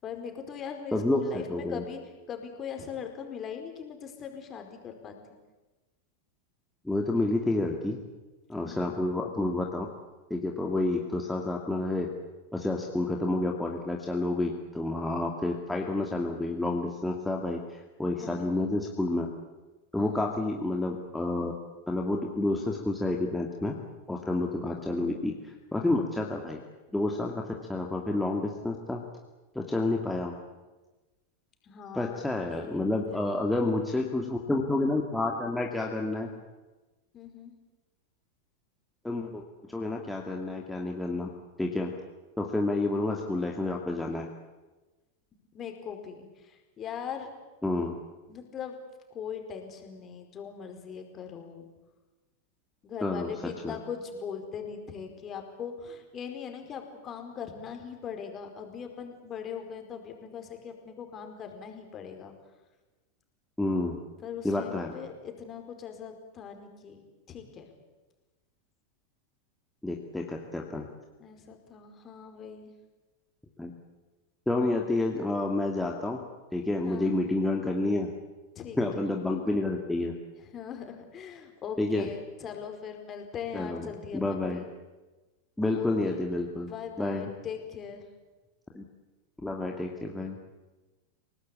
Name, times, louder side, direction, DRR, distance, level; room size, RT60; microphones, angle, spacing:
voice 1, 0.0-2.0 2.3-5.2 8.7-9.0 18.2-18.6 20.0-20.3 31.7-32.2 32.5-32.9 37.1-37.5 45.5-46.3 46.8-47.3 48.3-48.8 49.1-51.7 52.8-62.3 64.2-67.0 67.3-67.7 71.2-72.7 76.8-77.1 78.6-79.0 80.5-84.6 85.7-85.9 86.1-88.0, left 7 dB, 25° left, 5 dB, 4.9 m, -40 dB
voice 2, 0.9-1.8 6.8-8.0 8.5-9.9 10.3-12.1 12.5-19.3 19.9-21.5 21.9-23.7 24.1-26.6 26.9-29.0 29.5-30.3 31.9-36.3 39.0-39.4 39.7-41.3 41.6-41.9 42.4-44.3 47.6-47.9 53.0-53.8 63.6-64.0 64.4-64.9 69.8-70.9 73.6-73.7 74.5-76.2 76.5-78.1 78.8-80.1 81.8-82.1 83.5-84.6 85.6-86.7 87.0-87.3 88.7-88.8 89.4-90.4, left 2 dB, 5° left, 0 dB, 2.5 m, -29 dB
29.0 x 19.0 x 8.7 m, 1.2 s
figure-of-eight pair, 90°, 0 cm